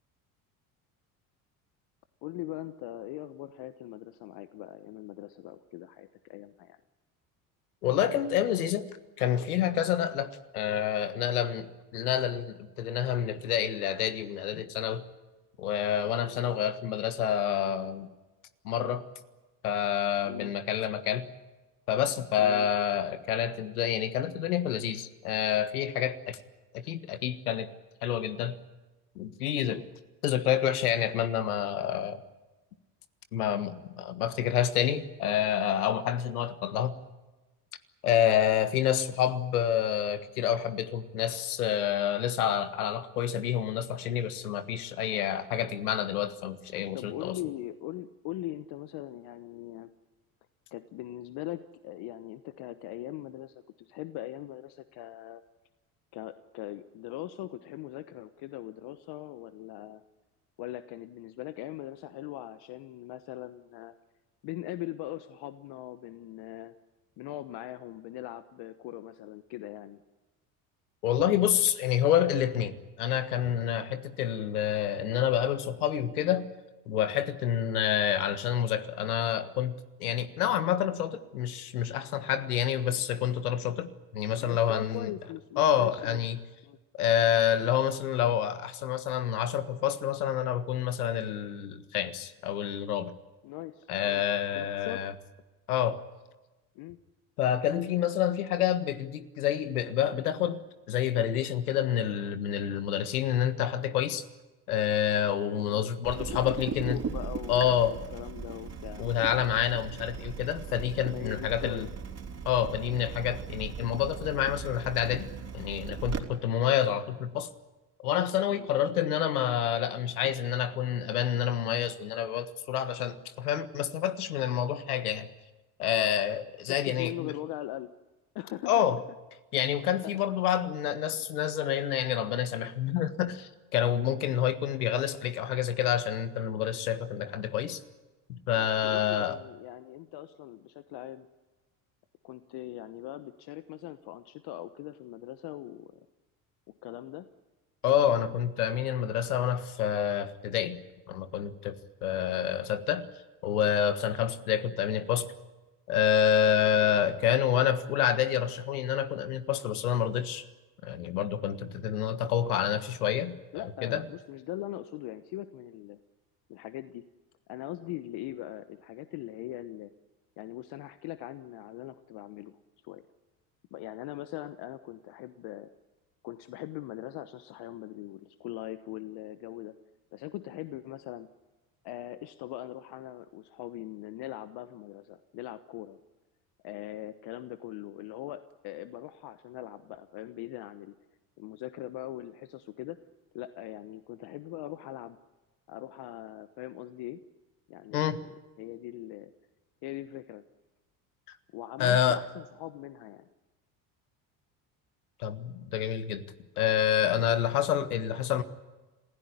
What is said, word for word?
قول لي بقى انت ايه اخبار حياة المدرسة معاك بقى، ايام المدرسة بقى وكده، حياتك ايامها يعني. والله كانت أيام لذيذة. كان فيها كذا نقلة آه نقلة من النقلة اللي ابتديناها من ابتدائي لإعدادي ومن إعدادي لثانوي و... وأنا في ثانوي غيرت المدرسة مرة، فمن مكان لمكان. فبس امم فكانت الدنيا يعني كانت الدنيا في اللذيذ. آه في حاجات أك- أكيد أكيد كانت حلوة جدا. في ذك- ذكريات وحشة، يعني أتمنى ما ما ما ما افتكرهاش تاني، آه أو محدش إن هو يتقبل لها. آه في ناس صحاب آه كتير قوي حبيتهم، ناس آه لسه على على علاقة كويسة بيهم، والناس وحشني بس ما فيش أي حاجة تجمعنا دلوقتي، فما فيش أي طب وسيلة قول تواصل. لي قول قول لي انت مثلا يعني كانت بالنسبة لك، يعني انت ك... كأيام مدرسة كنت بتحب ايام مدرسة ك... ك... كدراسة، كنت بتحب مذاكرة وكده ودراسة، ولا ولا كانت بالنسبة لك ايام مدرسة حلوة عشان مثلا بنقابل بقى صحابنا، بن بنقعد معاهم، بنلعب كورة مثلا كده يعني. والله بص، يعني هو الاتنين. أنا كان حتة ال- إن أنا بقابل صحابي وكده، وحتة إن آه، علشان المذاكرة أنا كنت يعني نوعا ما طالب شاطر، مش مش أحسن حد يعني، بس كنت طالب شاطر. يعني مثلا لو مستوى هن كويس، مش مش آه وحش برضه. يعني آه، اللي هو مثلا لو احسن مثلا عشرة في الفصل، مثلا انا بكون مثلا الخامس او الرابع. نايس، اه بتكسب. اه, آه. مم. فكان في مثلا في حاجه بتديك زي ب- ب- بتاخد زي فاليديشن كده من ال- من المدرسين ان انت حد كويس، آه ومناظره برضه اصحابك ليك ان انت تقدير بقى اه والكلام ده وبتاع. وتعالى معانا ومش عارف ايه وكده. فدي كانت ما من هي دي الحاجات ال... كويس. اه فدي من الحاجات، يعني الموضوع ده فضل معايا مثلا لحد اعدادي. يعني انا كنت كنت مميز على طول في الفصل. وانا في ثانوي قررت ان انا ما لا مش عايز ان انا اكون ابان ان انا مميز وان انا ببات في الصوره، علشان فاهم ما استفدتش من الموضوع حاجه يعني. آه زائد استفدتش منه غير يعني. وجع القلب. اه يعني وكان في برضه بعض ن- ناس ناس زمايلنا، يعني ربنا يسامحهم كانوا ممكن ان هو يكون بيغلس عليك او حاجه زي كده عشان انت المدرس شايفك انك حد كويس. ف بس قول لي يعني يعني انت اصلا بشكل عام كنت يعني بقى بتشارك مثلا في أنشطة او كده في المدرسة و... والكلام ده. اه انا كنت امين المدرسه وانا في في ابتدائي، لما كنت في سته. وفي سنه خمسه ابتدائي كنت امين الفصل. آه كانوا وانا في اولى اعدادي رشحوني ان انا اكون امين الفصل، بس انا ما رضيتش. يعني برضو كنت ابتديت ان انا اتقوقع على نفسي شويه او لا كده. بص، مش ده اللي انا اقصده، يعني سيبك من ال... من الحاجات دي. انا قصدي اللي ايه بقى، الحاجات اللي هي اللي يعني بص، انا هحكي لك عن عن اللي انا كنت بعمله شوية. يعني انا مثلا انا كنت احب كنتش بحب المدرسة عشان الصحيان بدري والسكول لايف والجو ده. بس أنا كنت أحب مثلا آه، قشطة بقى نروح أنا وصحابي ن- نلعب بقى في المدرسة، نلعب كورة. آه، الكلام ده كله اللي هو آه، بروح عشان ألعب بقى، فاهم، بعيدا عن ال- المذاكرة بقى والحصص وكده. لأ يعني كنت أحب بقى أروح ألعب، أروح أ- فاهم قصدي إيه يعني. امم هي دي ال... هي دي الفكرة. وعملت آه أحسن صحاب منها يعني. طب ده جميل جدا. آه انا اللي حصل اللي حصل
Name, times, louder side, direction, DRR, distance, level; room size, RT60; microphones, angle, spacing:
voice 1, 2.2-6.8 16.0-16.4 20.2-20.5 22.4-22.7 29.6-29.9 46.9-49.9 50.7-55.4 56.1-60.0 60.6-63.9 64.4-66.7 67.2-70.0 77.4-77.6 84.4-86.3 86.6-86.8 93.4-94.2 94.5-95.0 96.7-97.0 105.6-109.1 110.8-111.9 118.5-118.7 126.8-127.9 128.3-128.8 129.9-130.2 138.6-141.3 142.2-145.9 146.8-147.3 162.4-162.6 163.5-166.0 166.5-167.0 167.5-169.9 170.4-172.6 172.8-173.0 173.7-175.7 176.2-179.8 180.1-181.3 181.8-186.0 186.6-190.9 191.4-193.0 193.3-195.2 195.7-197.2 197.7-198.1 198.6-199.3 199.8-200.4 201.5-203.3 207.3-207.5, left 14 dB, 60° left, 11 dB, 1.2 m, -41 dB
voice 2, 7.8-8.9 9.2-15.0 15.6-18.1 18.6-19.0 19.6-21.2 21.9-26.4 26.7-27.7 28.0-28.6 29.1-29.8 30.2-32.2 33.3-36.9 38.0-47.3 71.0-76.5 76.9-79.7 80.0-85.1 85.6-86.4 87.0-93.1 93.9-95.1 95.7-96.0 97.4-100.6 100.9-104.2 104.7-107.0 107.5-108.0 109.0-111.9 112.4-115.3 115.5-117.5 118.0-125.3 125.8-127.3 128.7-129.0 129.5-137.8 138.3-139.4 147.8-151.7 152.0-153.1 153.4-155.3 155.9-160.4 160.8-164.0 197.9-198.2 201.8-202.2 205.2-206.2 206.6-208.4, left 10 dB, 90° left, 11 dB, 1.6 m, -28 dB
Water tap faucet / Drip, 106.0-116.2, right 6 dB, 35° right, 3.5 m, -38 dB
27.5 x 15.5 x 9.9 m, 1.1 s
hypercardioid pair, 75°, 43 cm